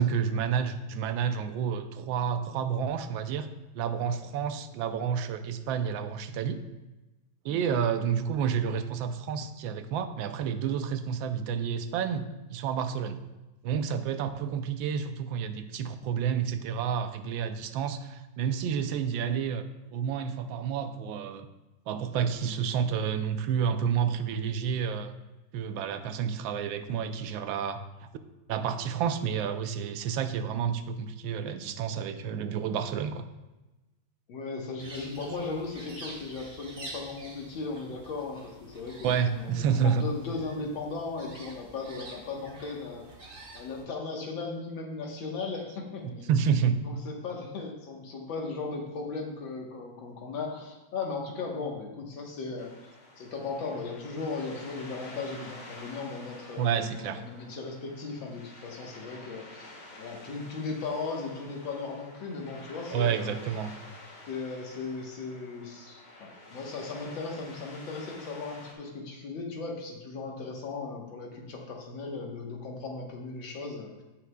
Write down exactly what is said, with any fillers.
que je manage, je manage en gros euh, trois, trois branches, on va dire, la branche France, la branche euh, Espagne et la branche Italie. Et euh, donc du coup, bon, j'ai le responsable France qui est avec moi, mais après les deux autres responsables, Italie et Espagne, ils sont à Barcelone. Donc ça peut être un peu compliqué, surtout quand il y a des petits problèmes, et cetera, à régler à distance, même si j'essaye d'y aller euh, au moins une fois par mois pour, euh, bah, pour pas qu'ils se sentent euh, non plus un peu moins privilégiés euh, que bah, la personne qui travaille avec moi et qui gère la, la partie France. Mais euh, oui, c'est, c'est ça qui est vraiment un petit peu compliqué, euh, la distance avec euh, le bureau de Barcelone, quoi. Ouais, ça j'imagine. Bon, moi j'avoue, c'est quelque chose que j'ai absolument pas dans mon métier, on est d'accord, hein, parce que c'est vrai Ouais. qu'on on est vraiment deux, deux indépendants et puis on n'a pas de, on n'a pas d'antenne à, à l'international ni même nationale. Donc c'est pas, des- ce sont, sont pas le genre de problèmes que, qu'on, qu'on- qu'on a. Ah, mais en tout cas, bon, bah, écoute, ça c'est, euh, c'est important. Bon, il y a toujours, il y a toujours des avantages et des inconvénients dans notre, euh, Ouais, c'est dans, clair. dans nos métiers respectifs, hein. De toute façon, c'est vrai que voilà, tout, tout n'est pas rose et tout n'est pas noir non plus, mais bon, tu vois, c'est, Ouais, euh, exactement. c'est, c'est, c'est- c'est- enfin, moi, ça, ça m'intéresse, ça, m- ça m'intéressait de savoir un petit peu ce que tu faisais, tu vois, et puis c'est toujours intéressant euh, pour la culture personnelle euh, de, de comprendre un peu mieux les choses.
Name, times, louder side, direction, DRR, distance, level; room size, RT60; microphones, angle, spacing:
voice 1, 0.0-3.5 3.7-6.6 7.4-13.2 13.6-19.7 19.9-21.5 21.9-25.1 25.5-28.1 28.5-33.2 39.0-40.0 46.3-46.7 56.6-57.2 62.9-63.7, right 7 dB, 85° right, 9 dB, 1.4 m, -30 dB
voice 2, 7.5-7.8 34.3-43.1 43.5-46.3 46.8-52.7 53.2-59.7 60.0-63.3 64.3-74.0, left 4 dB, 85° left, 0 dB, 2.0 m, -37 dB
sound 1, 34.8-43.8, right 2 dB, 35° right, 1.2 m, -48 dB
sound 2, 52.6-68.7, left 2 dB, 65° left, 2.1 m, -49 dB
16.0 x 5.7 x 2.3 m, 1.1 s
omnidirectional pair, 2.1 m